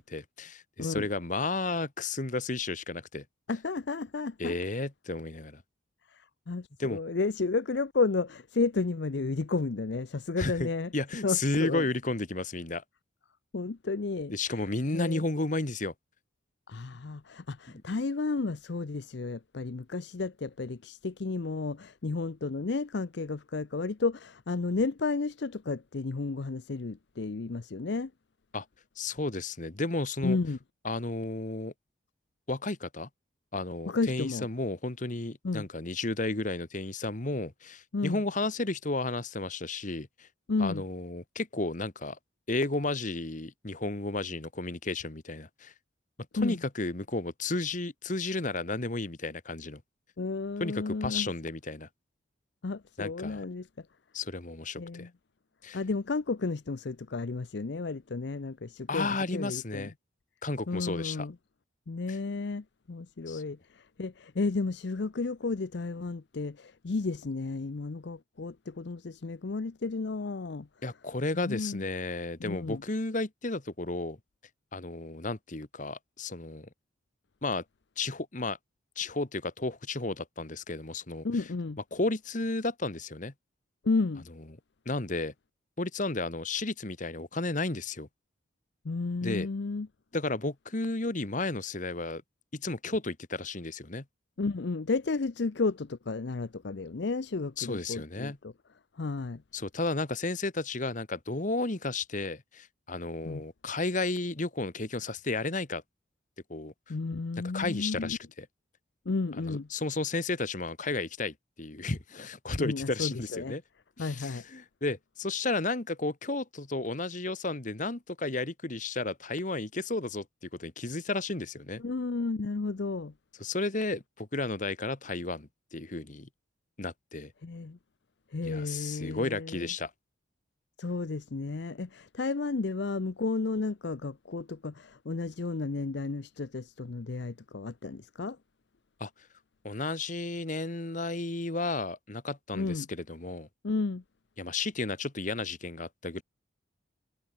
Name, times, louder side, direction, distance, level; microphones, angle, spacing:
voice 1, 0.0-3.2 4.4-5.6 6.8-7.0 10.4-12.8 14.3-15.9 28.5-28.6 29.0-30.4 30.8-31.7 32.5-33.1 33.5-40.3 40.6-42.2 42.5-45.7 46.3-49.8 50.6-51.9 53.0-53.4 54.1-55.1 55.6-55.8 58.9-59.9 60.4-61.3 62.1-62.2 63.3-63.4 70.8-74.2 74.7-76.7 77.4-77.6 78.0-78.6 79.0-81.3 81.9-83.3 84.8-85.3 85.8-88.1 89.2-89.5 90.1-92.2 92.5-94.0 97.6-98.4 99.5-105.8 106.5-106.9 107.5-108.5 109.4-113.6 114.0-120.3 120.6-121.8 123.4-126.3 126.8-127.3 128.4-129.9 139.0-139.1 139.6-143.5 144.4-146.2, left 2 dB, 40° left, 1.4 m, -33 dB
voice 2, 3.5-4.5 6.1-10.9 11.2-11.8 13.5-14.6 14.9-15.2 16.7-28.1 30.2-30.6 33.9-34.5 35.4-35.6 37.9-38.2 40.5-40.8 46.4-46.6 50.2-51.3 52.6-53.7 54.8-55.1 55.7-59.9 60.7-61.3 61.9-70.7 71.3-71.8 72.4-72.8 81.2-81.8 83.8-84.2 88.8-89.9 94.4-98.5 99.0-99.4 103.3-103.4 106.9-108.2 109.1-109.7 112.6-113.5 114.0-114.4 121.8-123.1 127.4-127.8 128.3-129.7 130.8-138.4 142.5-142.9 143.6-144.0, left 3 dB, 60° left, 0.6 m, -32 dB
head